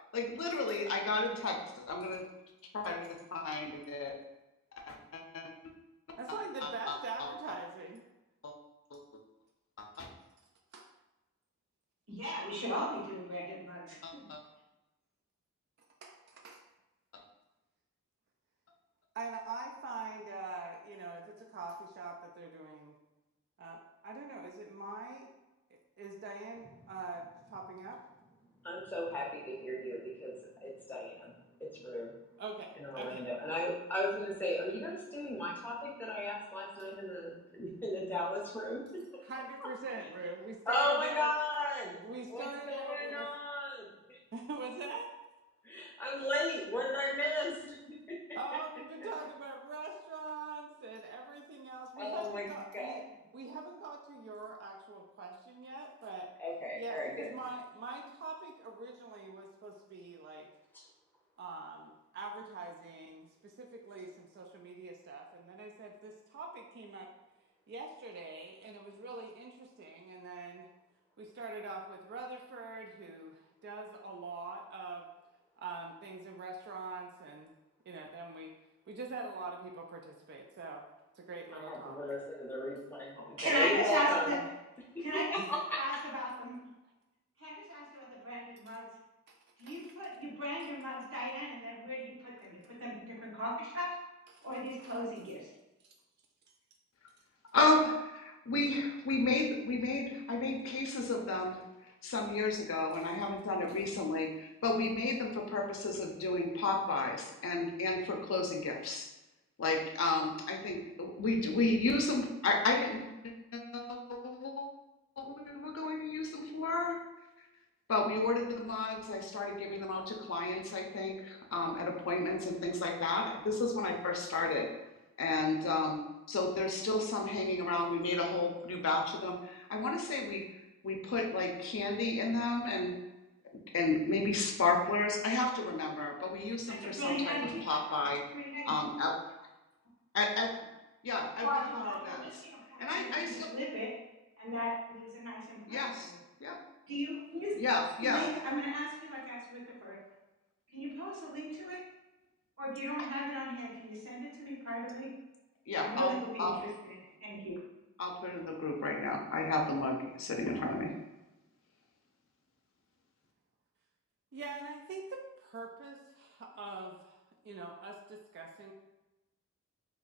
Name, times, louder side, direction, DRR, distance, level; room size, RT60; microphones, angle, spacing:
voice 1, 0.1-2.2 2.7-4.1 4.9-5.5 6.6-7.3 8.4-8.5 8.9-9.0 9.8-10.1 14.0-14.4 97.5-101.6 102.0-109.1 109.6-114.6 115.2-117.0 117.9-124.7 125.2-126.0 126.3-130.4 130.8-133.0 133.7-138.2 138.7-139.2 140.1-140.5 141.0-142.3 142.8-143.5 145.7-146.1 146.4-146.6 147.5-148.3 155.7-156.1 156.4-156.5 158.0-160.9, left 3 dB, 75° left, 3 dB, 0.5 m, -33 dB
voice 2, 6.2-8.0 10.7-10.9 16.0-16.6 19.2-22.9 23.6-25.3 25.7-28.0 32.4-33.2 39.2-41.3 42.0-43.3 44.3-45.1 48.3-53.0 53.3-56.3 56.8-60.5 61.4-67.1 67.7-70.7 71.2-75.1 75.6-77.5 77.9-78.5 78.9-80.8 81.2-82.2 85.4-85.5 89.6-89.9 94.8-95.0 95.8-95.9 102.9-103.1 164.3-167.2 167.4-168.7, right 3 dB, 55° right, 2 dB, 0.3 m, -44 dB
voice 3, 12.1-14.0 83.4-84.3 85.0-85.3 85.8-86.6 87.4-88.9 89.6-93.9 94.4-95.5 136.7-137.8 138.3-138.9 141.4-143.9 144.4-146.2 146.9-147.5 148.0-150.0 150.7-151.8 152.6-155.1 155.8-157.6, equal, 70° right, -5 dB, 1.3 m, -37 dB
voice 4, 28.6-30.3 30.6-31.3 31.6-32.1 32.8-38.8 40.7-42.0 42.3-44.2 45.6-48.2 52.0-53.0 56.4-57.3 81.5-84.3 85.3-85.8, left 1 dB, 10° left, -2 dB, 0.6 m, -36 dB
2.9 x 2.5 x 3.8 m, 1.0 s
head